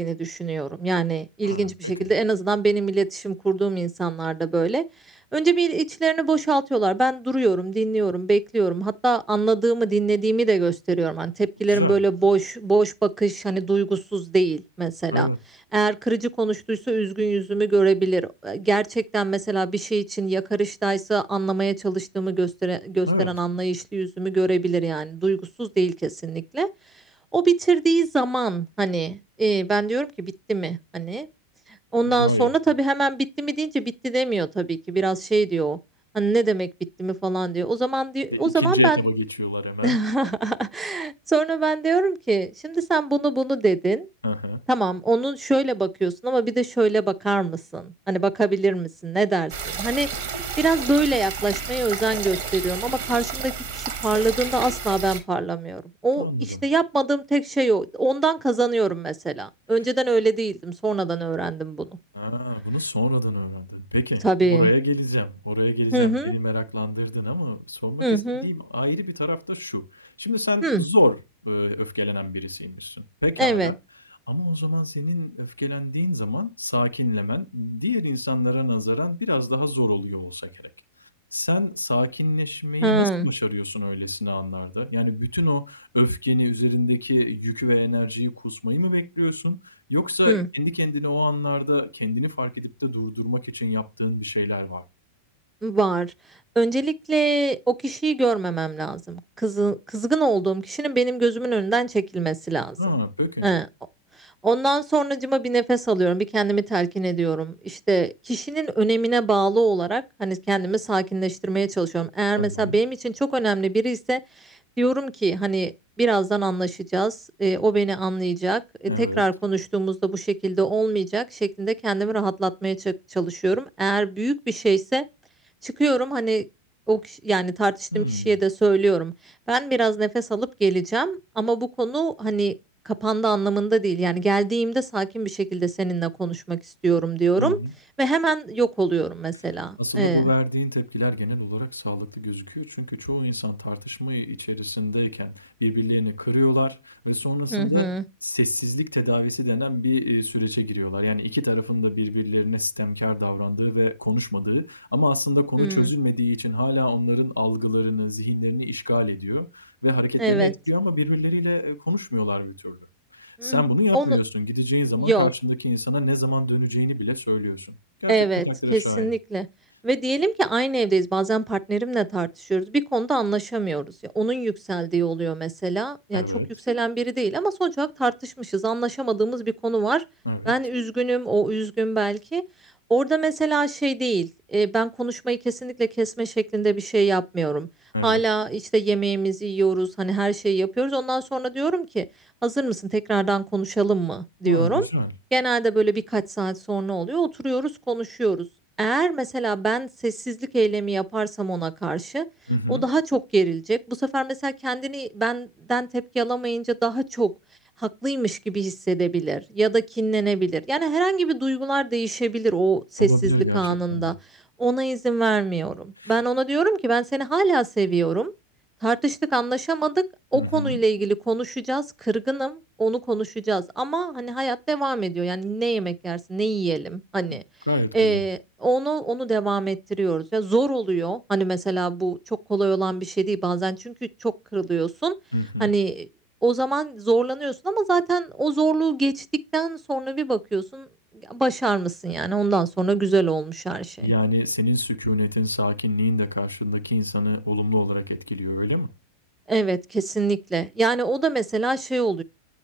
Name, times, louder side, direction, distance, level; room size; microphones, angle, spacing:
voice 1, 0.0-4.8 5.3-15.3 15.7-26.7 27.3-31.3 31.9-35.8 36.1-36.7 37.0-39.0 39.8-44.1 44.7-50.1 50.6-62.0 64.2-64.7 65.9-66.3 68.0-68.5 70.6-70.8 73.4-73.7 82.8-83.3 90.3-90.5 95.6-96.1 96.6-102.8 103.4-103.7 104.4-114.2 114.8-115.7 116.0-125.0 125.6-126.5 126.9-129.1 129.5-132.5 132.9-137.6 138.0-140.3 147.5-148.0 155.6-155.9 160.2-160.5 163.4-163.6 163.9-164.2 165.0-165.3 168.1-168.5 168.7-169.5 169.8-176.3 176.7-180.0 180.4-182.4 182.9-187.7 188.0-192.0 192.4-194.9 195.3-198.5 198.8-202.3 202.7-207.3 207.8-214.2 214.6-218.3 218.8-220.0 220.3-227.4 227.9-232.2 232.5-233.9 234.2-235.2 235.6-236.1 236.4-239.3 239.5-240.9 241.3-244.1 249.5-252.2, right 3 dB, 10° right, 0.5 m, -24 dB
voice 2, 32.1-32.5 38.3-40.0 44.2-44.6 56.2-56.6 62.1-64.2 64.5-73.8 74.3-80.7 81.3-94.8 102.8-103.5 112.4-112.8 118.9-119.2 127.9-128.3 137.4-137.7 139.8-147.9 148.2-162.8 163.2-167.8 168.0-169.1 176.1-176.5 180.3-180.5 187.9-188.2 194.4-195.1 202.5-202.8 213.0-213.6 213.9-214.1 216.0-216.2 220.3-220.8 227.3-227.4 227.7-228.2 235.3-235.7 244.0-248.9, left 1 dB, 85° left, 0.4 m, -24 dB
sound 1, 49.5-55.2, right 6 dB, 50° right, 1.2 m, -31 dB
8.4 x 4.0 x 3.1 m
figure-of-eight pair, 90°, 0 cm